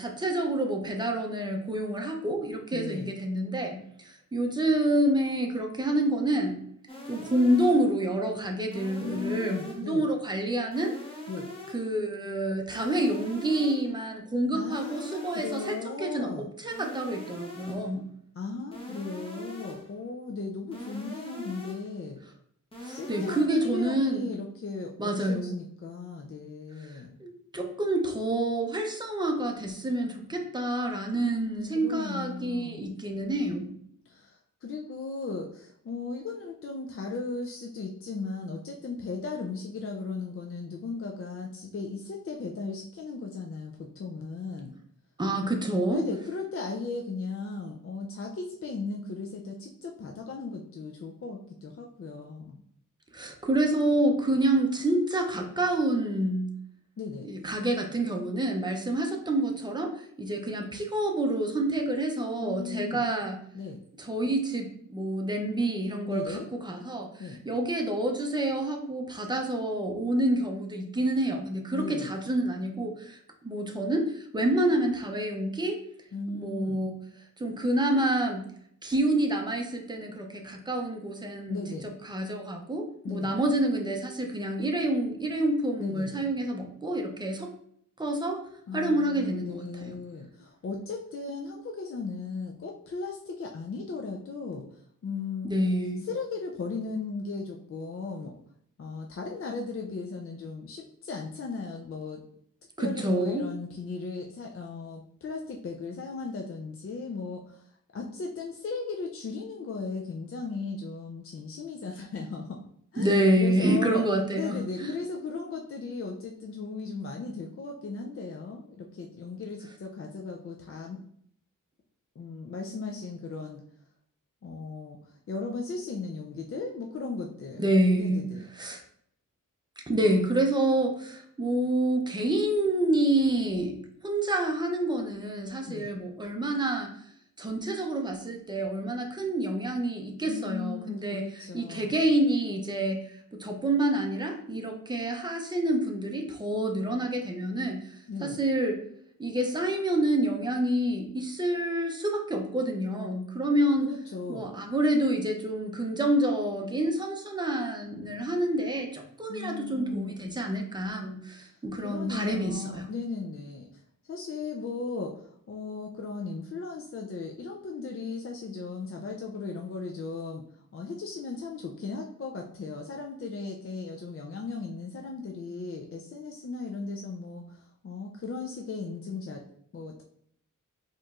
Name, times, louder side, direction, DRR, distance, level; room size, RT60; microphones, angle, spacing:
voice 1, 0.0-6.6 7.1-10.9 11.7-18.1 22.8-24.3 25.0-25.6 26.9-33.7 45.2-46.0 53.1-56.5 57.2-63.4 64.0-75.8 76.3-76.9 77.4-78.5 78.8-81.7 82.0-87.5 88.0-88.4 88.7-90.0 95.4-96.0 102.8-103.4 113.0-114.9 127.6-128.2 128.6-128.8 129.8-133.7 134.0-136.9 137.4-143.0 143.3-147.9 148.2-148.8 149.2-153.9 154.3-162.9, right 1 dB, 15° right, 2 dB, 0.5 m, -28 dB
voice 2, 2.7-3.1 9.0-10.1 11.3-11.5 14.5-16.5 18.3-22.2 22.9-27.1 31.2-31.3 31.7-32.8 34.1-44.7 45.9-52.6 57.0-57.3 62.4-63.0 63.5-63.8 66.1-66.5 67.2-67.4 71.7-72.1 76.1-76.8 81.5-81.9 83.0-83.3 85.8-86.3 88.7-95.5 96.1-98.3 98.8-102.2 102.8-107.7 107.9-112.6 112.9-114.0 114.3-121.0 122.2-123.6 124.4-127.6 128.0-128.4 135.7-135.9 140.2-141.9 148.1-148.4 153.8-154.5 159.3-160.1 161.3-163.7 164.1-170.4 170.7-179.4 179.7-180.0, left 4 dB, 45° left, 0 dB, 0.4 m, -37 dB
sound 1, 6.9-8.0 8.7-10.0 10.7-12.0 12.7-14.0 14.7-16.0 16.7-18.0 18.7-20.0 20.7-22.0 22.7-23.4, left 1 dB, 15° left, 0.7 m, -42 dB
4.3 x 3.0 x 2.4 m, 0.67 s
wide cardioid pair, 140°, 33 cm